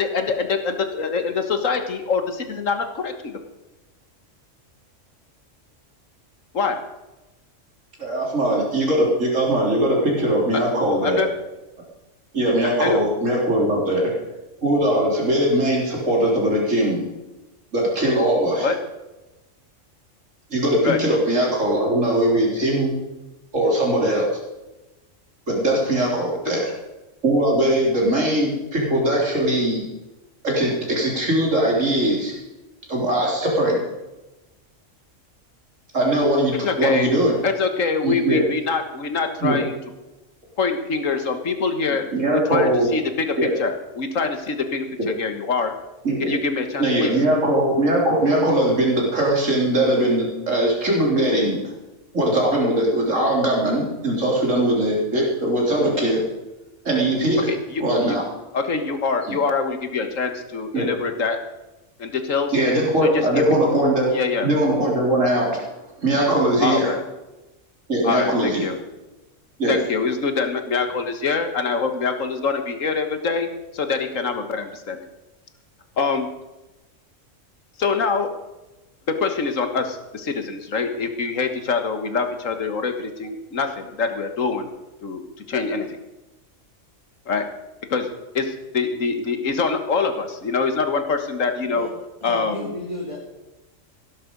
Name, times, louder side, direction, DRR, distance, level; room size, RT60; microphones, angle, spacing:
voice 1, 0.0-3.4 6.5-6.8 11.0-11.3 12.8-13.0 18.6-18.8 20.8-21.0 36.6-37.1 37.4-39.8 40.6-42.0 42.3-43.3 43.6-45.7 46.2-47.1 57.5-58.2 58.5-61.4 62.0-62.5 63.0-63.5 64.1-64.5 66.6-67.0 68.0-68.8 69.7-73.5 73.7-75.0 76.0-76.3 77.8-78.3 79.2-84.7 85.0-85.2 85.5-86.0 87.3-87.5 87.9-88.1 88.3-91.9 92.2-92.7, left 4 dB, 85° left, 7 dB, 1.9 m, -24 dB
voice 2, 8.0-11.2 12.3-14.1 14.6-17.0 17.7-18.7 20.5-22.9 23.5-24.3 25.5-26.7 27.2-29.9 30.4-32.3 32.9-33.8 35.9-37.3 38.0-38.4 39.4-39.6 42.1-42.9 43.4-43.5 46.0-46.2 46.8-51.6 52.1-56.2 56.8-57.4 57.8-58.2 59.3-59.4 60.7-60.9 62.5-64.1 64.4-65.7 66.0-66.9 67.9-68.6 69.6-69.8, right 1 dB, 75° right, -3 dB, 4.1 m, -20 dB
voice 3, 92.2-93.3, left 2 dB, 25° left, -3 dB, 2.5 m, -32 dB
17.0 x 11.0 x 5.4 m, 1.0 s
omnidirectional pair, 1.3 m